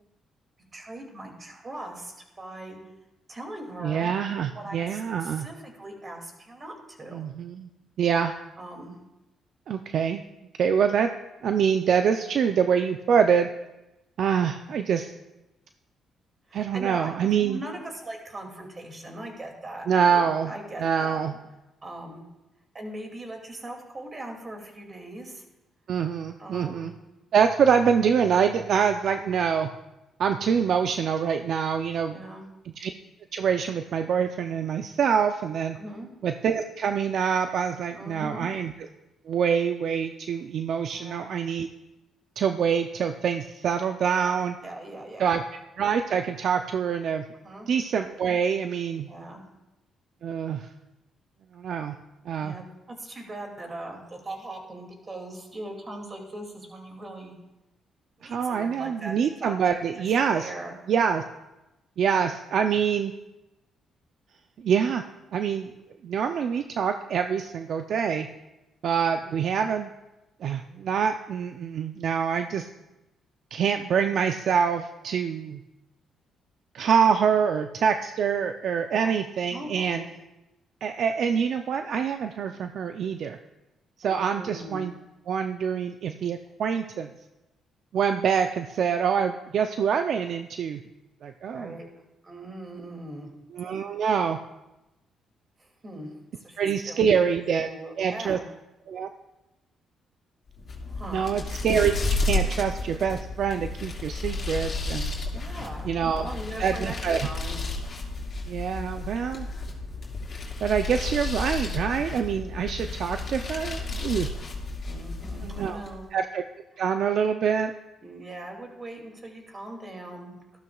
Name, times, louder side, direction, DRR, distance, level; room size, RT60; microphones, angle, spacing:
voice 1, 0.7-2.8 3.3-4.1 4.5-7.2 8.6-9.0 16.5-21.2 21.8-22.3 22.7-25.4 26.4-26.9 32.1-32.4 35.8-36.1 38.0-38.5 40.9-41.3 44.1-45.3 47.4-47.7 49.1-49.4 52.4-57.3 58.2-59.1 59.4-60.8 69.2-69.4 78.9-79.1 79.5-80.0 84.0-84.8 91.5-91.8 92.2-93.3 95.6-96.1 96.4-96.6 96.9-97.2 97.6-98.5 100.9-101.4 105.3-107.6 114.8-116.1 118.0-120.3, right 1 dB, 30° right, 2 dB, 2.4 m, -40 dB
voice 2, 3.8-5.5 7.1-7.7 8.0-8.3 9.7-10.2 10.6-11.1 11.4-13.5 14.2-15.1 16.5-17.6 19.9-20.5 20.8-21.3 25.9-26.9 27.3-29.7 30.2-32.2 32.8-32.9 33.3-35.8 36.2-38.7 39.3-41.7 42.4-44.5 45.2-45.4 45.8-47.3 47.7-49.1 50.2-50.7 51.5-52.0 52.3-52.6 58.2-60.5 60.9-61.2 62.0-63.1 64.6-65.0 65.3-65.7 66.0-68.3 68.8-69.9 70.4-72.7 73.5-75.6 76.7-80.0 80.8-83.4 84.0-84.9 85.3-87.1 87.9-90.8 91.2-91.7 93.5-94.4 96.6-97.7 98.0-98.4 98.9-99.1 101.1-101.9 102.2-105.1 105.8-106.2 106.6-107.3 108.5-109.5 110.6-114.3 115.3-115.8 116.1-116.4 116.8-117.7, right 7 dB, 65° right, 7 dB, 0.5 m, -25 dB
sound 1, 100.5-116.0, left 2 dB, 40° left, 3.0 m, -32 dB
13.5 x 12.0 x 2.4 m, 0.97 s
cardioid pair, 90°, 0 cm